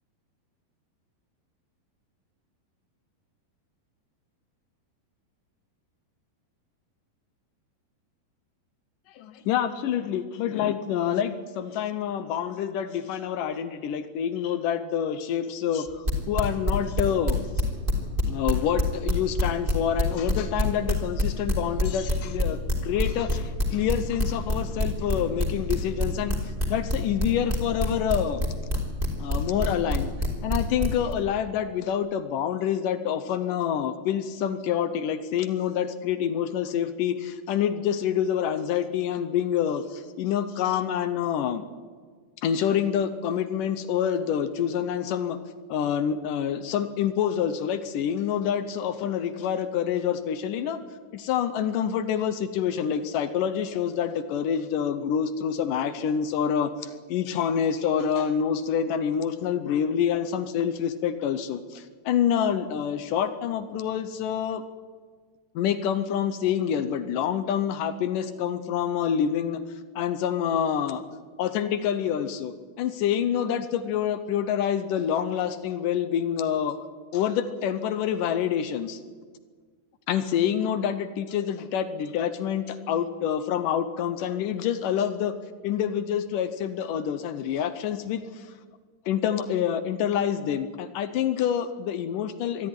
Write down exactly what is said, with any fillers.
Yeah, absolutely. But like uh, like sometime uh, boundaries that define our identity, like saying no that uh, shapes uh, who are not uh, uh, what you stand for, and over the time that the consistent boundary that uh, create a clear sense of ourself uh, making decisions, and that's the easier for our uh, uh, more aligned. And I think uh, a life that without uh, boundaries that often uh, feels some chaotic, like saying no that's create emotional safety, and it just reduce our anxiety and bring uh, inner calm, and uh, ensuring the commitments over the chosen and some uh, uh, some imposed also. Like saying no that's often require a courage, or especially you know it's an uncomfortable situation. Like psychology shows that the courage uh, grows through some actions, or uh, each honest, or uh, no strength and emotional bravery and some self-respect also. And uh, uh, short-term approvals uh, may come from saying yes, but long-term happiness come from uh, living and some uh, authentically also. And saying no that's the prior- prioritize the long-lasting well-being uh, over the temporary validations. And saying no that it teaches the deta- detachment out uh, from outcomes, and it just allows the individuals to accept the others and reactions with inter- uh, internalize them. And I think uh, the emotional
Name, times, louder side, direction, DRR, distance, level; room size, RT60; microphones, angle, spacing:
voice 1, 9.1-17.5 18.3-28.5 29.2-30.1 30.4-41.6 42.4-45.4 45.7-50.8 51.1-64.6 65.6-69.6 70.0-71.0 71.4-76.8 77.1-79.0 80.1-85.3 85.6-88.5 89.1-92.7, left 9 dB, 70° left, 12 dB, 2.2 m, -27 dB
sound 1, 15.9-18.2 18.5-31.1, equal, 15° right, 3.3 m, -24 dB
22.5 x 13.5 x 9.9 m, 1.5 s
omnidirectional pair, 4.6 m